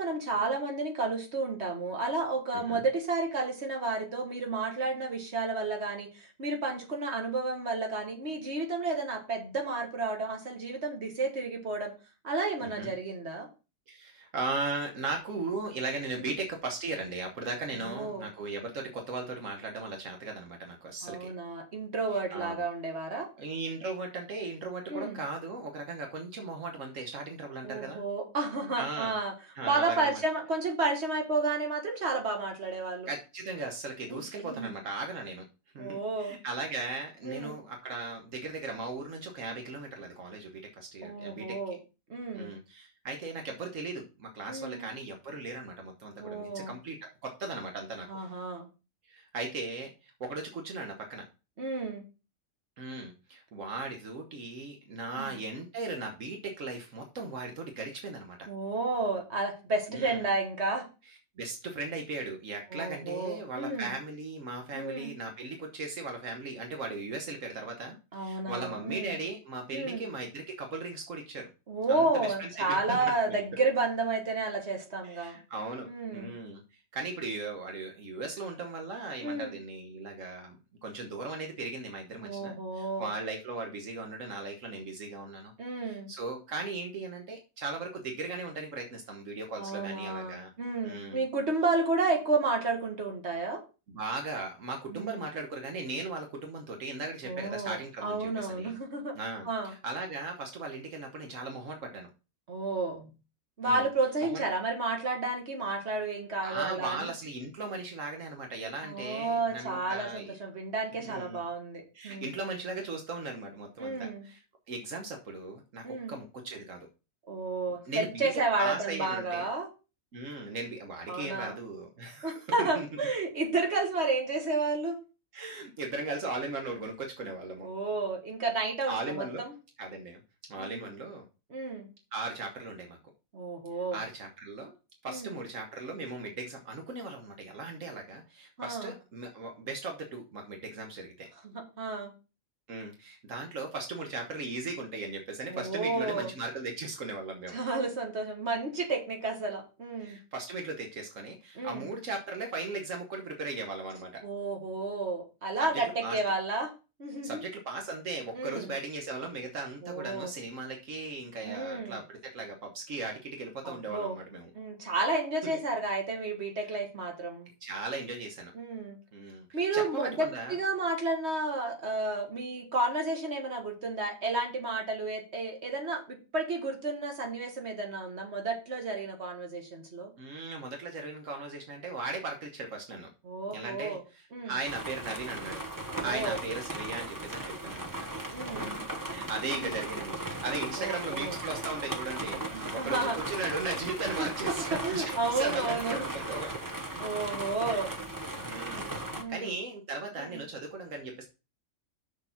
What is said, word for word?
మనం చాలా మందిని కలుస్తూ ఉంటాము. అలా ఒక హుహు. మొదటిసారి కలిసిన వారితో మీరు మాట్లాడిన విషయాల వల్ల గాని, మీరు పంచుకున్న అనుభవం వల్ల గాని, మీ జీవితంలో ఏదైనా పెద్ద మార్పు రావడం, అసలు జీవితం దిసే తిరిగిపోవడం అలా ఏమన్నా హుహు. జరిగిందా? ఆహ్, నాకు ఇలాగ నేను బీటెక్ ఫస్ట్ ఇయర్ అండి. అప్పటిదాకా నేను ఓహ్! నాకు ఎవరితోటి కొత్త వాళ్ళతోటి మాట్లాడడం అలా చేత కాదనమాట నాకు అస్సలకి. అవునా? ఇంట్రోవర్ట్ ఆ! లాగా ఉండేవారా? ఈ ఇంట్రోవర్ట్ అంటే ఇంట్రోవర్ట్ కూడా హ్మ్. కాదు. ఒక రకంగా కొంచెం మొహమాటం అంతే. స్టార్టింగ్ ట్రబుల్ అంటారు కదా! ఓహో! ఆ! ఆ! ఆ! బాగా అలాగనమాట. పరిచయం కొంచెం పరిచయం అయిపోగానే మాత్రం చాలా బా మాట్లాడేవాళ్ళు. ఖచ్చితంగా అస్సలకి ఓకే. దూసుకెళ్ళిపోతాననమాట. ఆగను నేను. ఓహ్! అలాగా నేను హ్మ్. అక్కడ దగ్గర దగ్గర మా ఊరు నుంచి ఒక యాభై కిలోమీటర్లు అది కాలేజు బీటెక్ ఫస్ట్ ఇయర్ ఓహో! బీటెక్‌కి. హ్మ్. హ్మ్. అయితే నాకెవ్వరు తెలీదు. మా క్లాస్ వాళ్ళు హ్మ్. కానీ ఎవ్వరు లేరనమాట మొత్తం అంతా కూడాను. It's oh! కంప్లీట్ కొత్తదనమాట అంతా నాకు. ఆహా! అయితే ఒకడొచ్చి కూర్చున్నాడు నా పక్కన. హ్మ్. హ్మ్. వాడితోటి నా హ్మ్. ఎంటైర్ నా బీటెక్ లైఫ్ మొత్తం వాడితోటి గడిచిపోయిందనమాట. ఓహ్! అలా బెస్ట్ హ్మ్. ఫ్రెండా ఇంకా? బెస్ట్ ఫ్రెండ్ అయిపోయాడు. ఎట్లాగంటే ఓహో! వాళ్ళ హ్మ్. ఫ్యామిలీ, మా ఫ్యామిలీ హ్మ్. నా పెళ్ళికొచ్చేసి వాళ్ళ ఫ్యామిలీ అంటే వాడు యూఎస్ ఎళ్ళిపోయాడు తర్వాత. అవునా? వాళ్ళ మమ్మీ, హ్మ్. డ్యాడీ మా హ్మ్. పెళ్ళికి మా ఇద్దరికి కపుల్ రింగ్స్ కూడా ఇచ్చారు. అంత ఓహ్! బెస్ట్ ఫ్రెండ్స్ చాలా అయిపోయామనమాట మేమిద్దరం. దగ్గరి బంధమైతేనే అలా చేస్తాంగా. అవును. హ్మ్. హ్మ్. కానీ ఇప్పుడు యు వాడు యూఎస్‌లో ఉండటం వల్ల ఏమంటారు హ్మ్. దీన్ని, ఇలాగా కొంచెం దూరం అనేది పెరిగింది మా ఇద్దరి మధ్యన. ఓహో! వాడి లైఫ్‌లో వాడు బిజీగా ఉన్నాడు. నా లైఫ్‌లో నేను బిజీగా ఉన్నాను. హ్మ్. సో, కానీ ఏంటి అనంటే చాలా వరకు దగ్గరగానే ఉండటానికి ప్రయత్నిస్తాం. వీడియో కాల్స్‌లో అవునా? గాని అలాగా. హ్మ్. హ్మ్. మీ కుటుంబాలు కూడా ఎక్కువ మాట్లాడుకుంటూ ఉంటాయా? బాగా. మా కుటుంబాలు హ్మ్. మాట్లాడుకోరు గానీ, నేను వాళ్ళ కుటుంబంతోటి ఇందాకడ చెప్పా గదా! ఓహ్! స్టార్టింగ్ ట్రబుల్ అని చెప్పేసని. అవునవును. ఆ! ఆ! అలాగా ఫస్ట్ వాళ్ళ ఇంటికెళ్ళినప్పుడు నేను చాలా మొహమాట పడ్డాను. ఓహ్! హ్మ్. వాళ్ళు మొహమాట ప్రోత్సహించారా మరి మాట్లాడడానికి? మాట్లాడు ఏం కాదు ఆ! అలా అని? వాళ్ళసలు ఇంట్లో మనిషి లాగానే అనమాట. ఎలా అంటే ఓహ్! నన్నొక చాలా సంతోషం. వినడానికే చాలా హ్మ్. బావుంది. హ్మ్. ఇంట్లో మనిషిలాగా చూస్తా ఉన్నారనమాట మొత్తం అంతా. హ్మ్. ఎగ్జామ్స్ అప్పుడు హ్మ్. నాకొక్క ముక్కొచ్చేది కాదు. ఓహ్! నేను సెట్ బీటెక్ చేసేవాడా పాస్ తను బాగా? అయ్యానంటే హ్మ్. నేను బి వాడికి ఏం అవునా? రాదు. ఇద్దరు కలిసి మరేం చేసేవాళ్ళు? ఇద్దరం కలిసి ఆల్ ఇన్ వన్ ఒకటి కొనుక్కొచ్చుకునేవాళ్ళము. ఓహ్! ఇంకా నైట్ ఔట్సా ఆల్ ఇన్ వన్‌లో మొత్తం? కాదండి. ఆల్ ఇన్ వన్‌లో హ్మ్. ఆరు చాప్టర్‌లుండేయి మాకు. ఓహో! ఆరు చాప్టర్‌ల్లో ఫస్ట్ హ్మ్. మూడు చాప్టర్‌లో మేము మిడ్ ఎగ్జామ్ అనుకునేవాళ్ళం అనమాట. ఎలా అంటే అలాగా ఆ! ఫస్ట్ మ వ బెస్ట్ ఆఫ్ ద రెండు మాకు మిడ్ ఎగ్జామ్స్ జరిగితే. ఆ! హ్మ్. దాంట్లో ఫస్ట్ మూడు చాప్టర్‌లు ఈజీగుంటాయని జెప్పేసని ఫస్ట్ మిడ్‌లోనే ఓహ్! మంచి మార్కులు తెచ్చేసుకునేవాళ్ళం మేము. చాలా సంతోషం. మంచి టెక్నిక్ అసల. హ్మ్. ఫస్ట్ మిడ్‌లో తెచ్చేసుకొని, ఆ హ్మ్. మూడు చాప్టర్‌లే ఫైనల్ ఎగ్జామ్‌కి కూడా ప్రిపేర్ అయ్యేవాళ్ళం అనమాట. ఓహో! అలా సబ్జెక్ట్‌లు పాస్. గట్టెక్కేవాళ్ళా? సబ్జెక్ట్‌లు పాస్ అంతే. ఒక్కరోజు హ్మ్. బ్యాటింగ్ చేసేవాళ్ళం. మిగతా అంతా కూడాను ఓహ్! సినిమాలకి ఇంకా హ్మ్. అట్లా పడితే అట్లాగా పబ్స్‌కి ఆటికి ఈటికి ఎళ్ళిపోతా అబ్బో! ఉండేవాళ్ళం అన్నమాట మేము. హ్మ్. చాలా ఎంజాయ్ చేసారుగా అయితే మీ బీటెక్ లైఫ్ మాత్రం. చాలా ఎంజాయ్ చేశాను. హ్మ్. హ్మ్. మీరు చెప్పబెట్టకుండా మొదటిగా మాట్లాడిన ఆహ్, మీ కాన్వర్జేషన్ ఏమైనా గుర్తుందా? ఎలాంటి మాటలు ఏ ఏ ఏదన్నా ఇప్పటికి గుర్తున్న సన్నివేశం ఏదన్నా ఉందా? మొదట్లో జరిగిన కాన్వర్జేషన్స్‌లో? హ్మ్. మొదట్లో జరిగిన కన్వర్జేషన్ అంటే వాడే పలకరించాడు ఫస్ట్ నన్ను. ఎలా ఓహో! అంటే, హ్మ్. "హాయ్! నా పేరు నవీన్" అన్నాడు. "హాయ్! నా ఓహ్! పేరు శివయ్య" అని చెప్పేసని చెప్పాననమాట. హ్మ్. హ్మ్. అదే ఇంక జరిగింది. అదే ఇన్‌స్టాగ్రామ్‌లో ఓహో! మీమ్స్ కూడా వస్తా ఉంటాయి చూడండి. "ఒకడొచ్చి కూర్చున్నాడు నా జీవితాన్ని మార్చేసాడు" అని చెప్పేసి అలాగంటూ అవునవును. ఉంటారు. ఓహో! హ్మ్. కానీ తర్వాత హ్మ్. నేను చదువుకోవడానికి అని చెప్పేసి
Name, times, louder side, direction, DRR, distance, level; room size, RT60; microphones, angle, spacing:
voice 1, 0.0-11.9 12.2-13.5 16.2-16.3 17.7-18.3 21.0-23.3 24.9-25.2 27.6-29.3 29.6-33.1 34.1-34.7 35.8-36.4 37.2-37.6 41.0-41.8 42.1-42.5 44.5-44.9 46.2-46.8 48.1-48.7 51.6-52.0 55.1-55.4 58.5-60.9 62.7-63.9 64.7-65.1 68.1-69.1 69.7-70.0 71.7-75.4 75.9-76.3 79.2-79.6 82.2-83.1 85.6-86.1 89.6-93.6 94.9-95.2 97.3-99.2 99.5-99.7 102.5-103.1 103.6-107.1 108.8-112.3 113.8-114.3 115.8-116.2 117.3-119.7 121.1-121.6 122.2-125.0 127.6-129.5 130.6-130.8 131.5-131.9 133.3-134.0 135.1-135.3 138.6-138.9 141.4-142.1 145.5-146.3 147.5-150.2 151.6-151.9 154.2-156.7 157.0-157.4 158.3-158.7 159.8-160.3 161.4-162.0 163.6-164.2 164.5-167.5 168.5-169.0 169.5-180.1 183.2-184.0 184.3-184.5 186.0-186.4 188.3-188.8 189.4-189.8 190.8-191.3 192.5-193.2 194.2-194.3 194.7-196.1 197.0-197.9 199.2-199.5 200.2-200.4, right 3 dB, 60° right, 3 dB, 1.9 m, -32 dB
voice 2, 12.6-12.9 13.9-21.3 22.1-22.6 23.4-28.0 28.8-29.2 29.5-30.2 33.1-35.4 35.7-41.6 42.3-48.1 49.0-51.3 52.8-58.5 59.9-60.3 61.4-71.5 71.9-73.6 75.0-80.6 80.8-85.5 85.8-90.5 90.8-91.2 93.9-98.7 99.1-102.1 103.6-103.8 104.3-104.4 106.4-110.3 111.0-111.4 111.9-114.4 114.7-116.9 117.7-118.3 118.6-119.5 120.1-122.9 125.3-127.7 128.9-129.4 129.8-130.2 130.5-131.2 132.1-133.0 133.7-134.7 135.0-141.3 142.7-147.6 150.0-154.2 155.6-156.2 157.2-164.5 167.6-168.5 169.1-170.6 180.2-183.1 183.5-185.6 186.0-188.0 188.5-197.0 197.7-197.9 198.4-201.3, right 3 dB, 80° right, 3 dB, 1.5 m, -38 dB
sound 1, 184.7-199.2, right 1 dB, 15° right, 1.0 m, -37 dB
6.6 x 5.4 x 5.7 m, 0.31 s
omnidirectional pair, 1.3 m